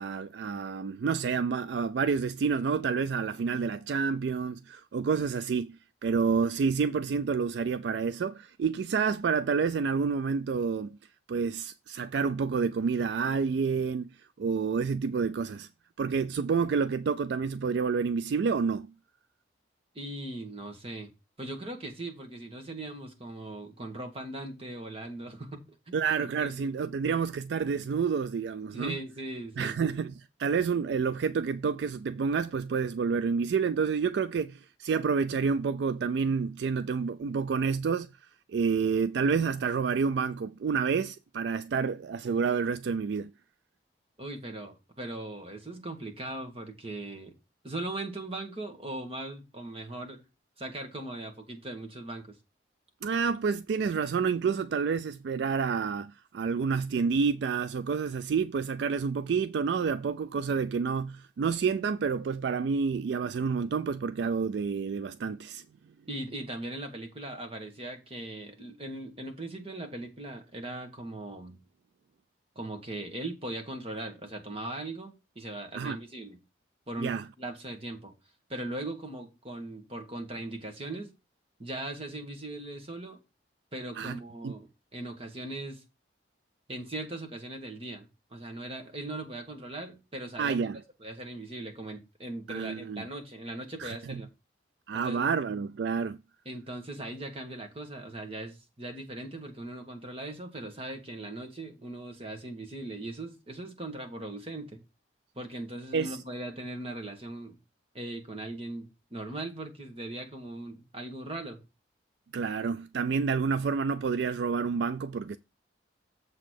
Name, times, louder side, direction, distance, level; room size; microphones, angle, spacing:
voice 1, 0.0-11.0 11.3-14.1 14.4-15.7 16.0-18.9 25.9-29.0 29.6-38.1 38.5-43.3 53.0-65.6 75.7-76.0 77.0-77.3 84.0-84.2 84.4-84.5 90.4-90.8 92.5-93.0 93.8-94.2 94.9-96.2 105.9-106.2 112.3-115.4, right 5 dB, 65° right, 0.3 m, -29 dB
voice 2, 19.9-21.1 21.4-25.6 25.9-26.7 28.7-29.7 44.2-47.3 47.6-50.2 50.6-52.4 66.1-71.6 72.5-76.4 76.9-78.1 78.5-81.1 81.6-83.2 83.7-85.8 86.7-90.6 91.0-94.3 94.9-95.4 96.4-104.8 105.3-107.6 107.9-111.6, right 1 dB, 30° right, 1.7 m, -39 dB
7.4 x 4.0 x 6.4 m
head